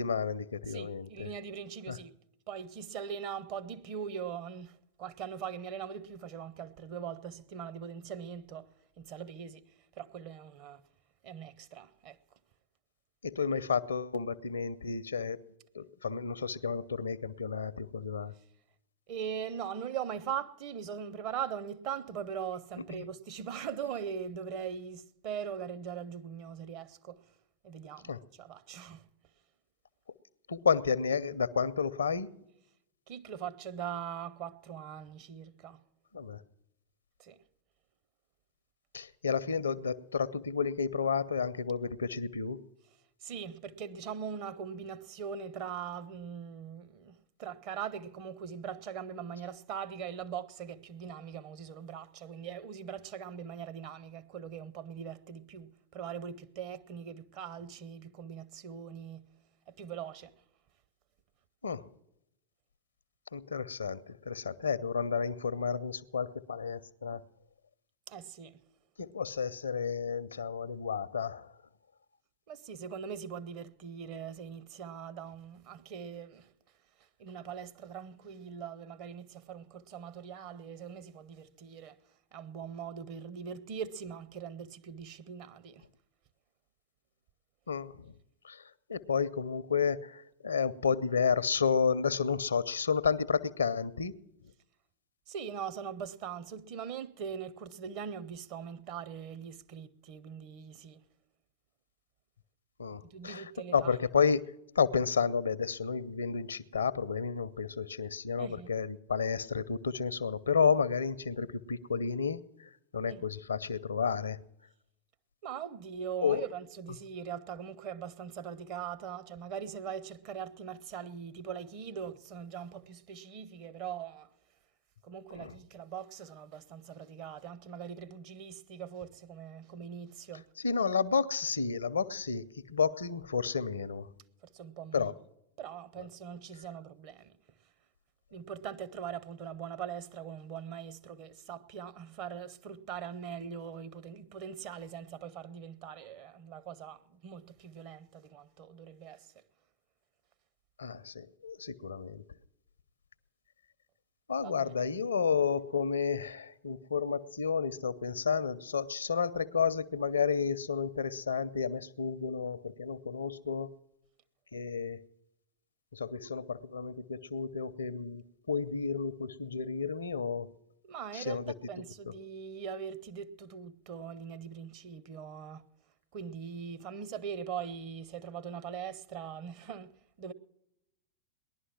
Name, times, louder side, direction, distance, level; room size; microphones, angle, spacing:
voice 1, 0.0-1.3 1.9-2.0 13.2-15.4 15.7-18.3 22.9-23.0 28.1-28.2 30.5-32.3 36.1-36.4 38.9-42.6 61.6-61.8 63.3-64.0 64.3-67.2 69.0-71.5 87.7-87.9 88.4-88.6 88.9-94.1 102.8-103.4 103.7-112.4 112.9-114.4 116.2-116.4 125.3-125.5 130.6-134.1 134.9-135.1 150.8-152.2 154.3-163.7 164.5-165.0 165.9-170.5 171.1-171.5, left 6 dB, 75° left, 0.6 m, -31 dB
voice 2, 0.7-2.2 2.5-10.8 11.2-12.2 19.1-27.2 27.6-29.1 33.1-35.9 37.2-37.4 43.2-59.3 59.7-60.3 68.1-68.6 72.5-76.5 77.2-82.0 82.3-85.9 95.3-101.1 103.0-103.9 108.4-108.7 113.1-113.3 115.4-124.3 125.0-130.5 134.4-135.1 135.6-137.4 138.3-149.3 154.4-154.8 166.2-166.5 170.8-175.7 176.1-179.9 180.2-180.3, right 8 dB, 45° right, 0.8 m, -41 dB
19.0 x 11.5 x 5.9 m
figure-of-eight pair, 90°, 0 cm